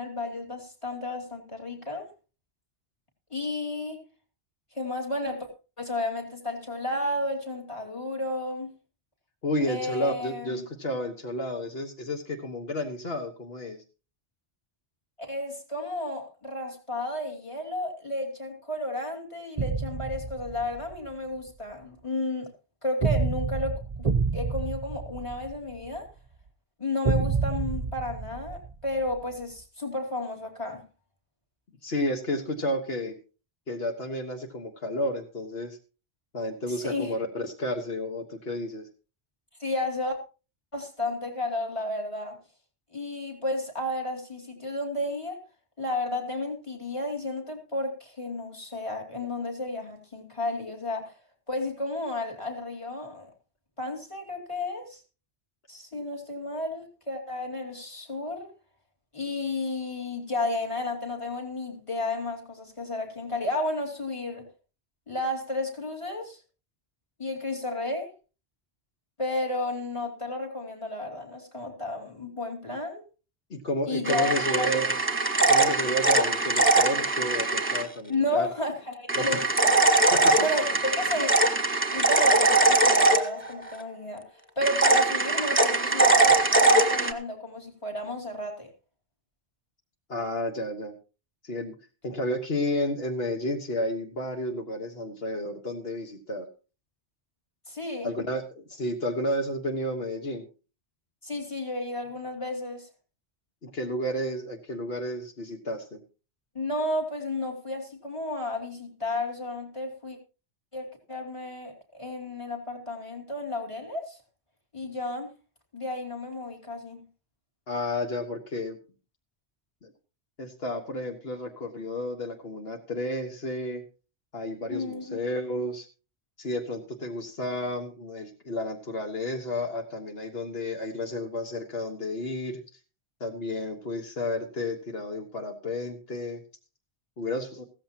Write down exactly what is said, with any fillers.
El valle es bastante, bastante rica. Y, ¿qué más? Bueno, pu- pues obviamente está el cholado, el chontaduro. Uy, el cholado, yo, yo eh, escuchaba el cholado, ese es, ese es que como un granizado, ¿cómo es? es como raspado de hielo, le echan colorante y le echan varias cosas. La verdad, a mí no me gusta. Mm, creo que nunca lo he co- he comido como una vez en mi vida. No me gustan para nada, pero pues es súper famoso acá. Sí, es que he escuchado que, que ya también hace como calor, entonces la gente busca como Sí, refrescarse, o, o tú qué dices. sí, hace bastante calor, la verdad. Y pues, a ver, así sitios donde ir, la verdad te mentiría diciéndote porque no sé a- en dónde se viaja aquí en Cali. O sea, puedes ir como al, al río Pance, creo que es, si no estoy mal, queda en el sur. Y ya de ahí en adelante no tengo ni idea de más cosas que hacer aquí en Cali. Ah, bueno, subir las Tres Cruces y el Cristo Rey, pero no te lo recomiendo, la verdad, no es como tan buen plan. ¿Y cómo, y Y ya, cómo se sube, cómo se sube allá en teleférico o toca no, caminar? acá no hay teleférico. Bueno, creo que sí hay un teleférico, pero la verdad es que no tengo ni idea. Pero para subir no tienes que subir casi caminando, como si fuera Monserrate. Ah, ya, ya. Sí, en, en cambio aquí en, en Medellín sí hay varios lugares alrededor donde visitar. Sí, ¿Alguna, si tú alguna vez has venido a Medellín? sí, sí, yo he ido algunas veces. ¿Y qué lugares, a qué lugares visitaste? No, pues no fui así como a visitar, solamente fui a quedarme en el apartamento en Laureles y ya de ahí no me moví casi. Ah, ya, porque está, por ejemplo, el recorrido de la Comuna trece, hay varios Mm, museos. Si de pronto te gusta el- la naturaleza, ah, también hay donde hay reservas cerca donde ir. También puedes haberte tirado de un parapente. Hubieras,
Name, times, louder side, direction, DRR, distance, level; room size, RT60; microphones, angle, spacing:
voice 1, 0.0-2.1 3.3-4.0 4.7-5.5 5.8-8.7 9.6-10.6 15.2-22.5 22.8-26.1 26.8-30.8 36.7-37.1 39.6-40.2 40.7-42.4 42.9-45.4 45.8-51.1 51.5-53.3 53.8-55.0 55.7-58.5 59.1-64.5 65.1-66.4 67.2-68.1 69.2-73.0 73.9-74.7 78.1-79.8 80.1-81.3 81.9-88.7 97.7-98.1 101.2-102.9 106.5-110.2 110.7-114.2 114.7-115.3 115.7-117.0 124.7-125.2, left 2 dB, 30° left, 3 dB, 3.0 m, -32 dB
voice 2, 9.4-13.8 31.8-33.1 33.7-35.8 36.3-38.9 73.5-74.8 75.5-78.5 79.2-79.3 80.1-80.5 90.1-90.9 91.4-91.7 92.0-96.4 98.0-100.5 103.6-106.0 117.7-118.8 119.8-119.9 120.4-123.8 124.3-125.9 126.4-132.6 133.2-136.4 137.2-137.6, left 1 dB, 75° left, 4 dB, 1.7 m, -31 dB
sound 1, 19.6-21.0 23.0-26.0 27.0-29.2, right 5 dB, 35° right, 0.8 m, -29 dB
sound 2, 74.1-77.8 79.1-83.7 84.6-87.1, right 2 dB, 10° right, 1.3 m, -22 dB
15.5 x 14.0 x 2.9 m, 0.34 s
omnidirectional pair, 1.0 m